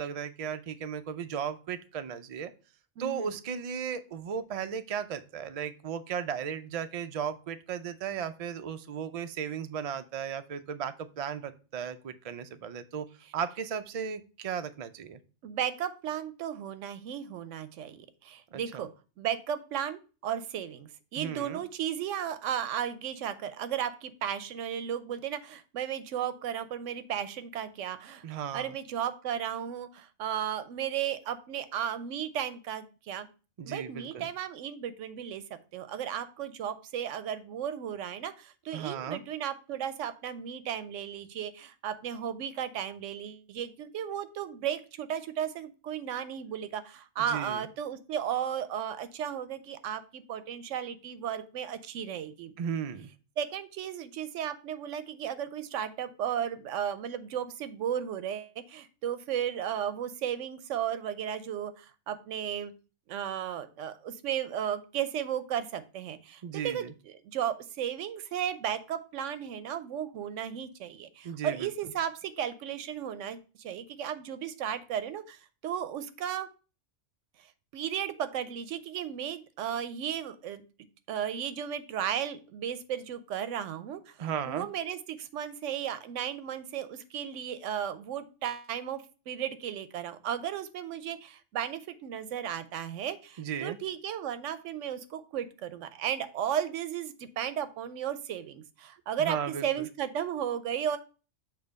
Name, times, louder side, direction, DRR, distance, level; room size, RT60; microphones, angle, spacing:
voice 1, 0.0-2.5 3.0-13.1 13.3-15.2 18.5-18.9 21.2-21.6 28.2-28.7 33.6-34.3 38.7-39.2 47.3-47.7 52.6-53.1 66.4-66.9 71.2-71.7 84.2-84.7 93.4-93.8 99.2-99.9, right 7 dB, 65° right, 10 dB, 0.3 m, -35 dB
voice 2, 3.0-3.3 15.4-18.9 19.2-28.2 28.5-33.3 33.6-52.5 53.4-62.7 63.1-66.9 67.2-76.5 77.7-80.6 81.1-84.1 84.5-101.0, right 9 dB, 85° right, 12 dB, 1.0 m, -35 dB
6.8 x 2.8 x 5.1 m, 0.35 s
omnidirectional pair, 1.2 m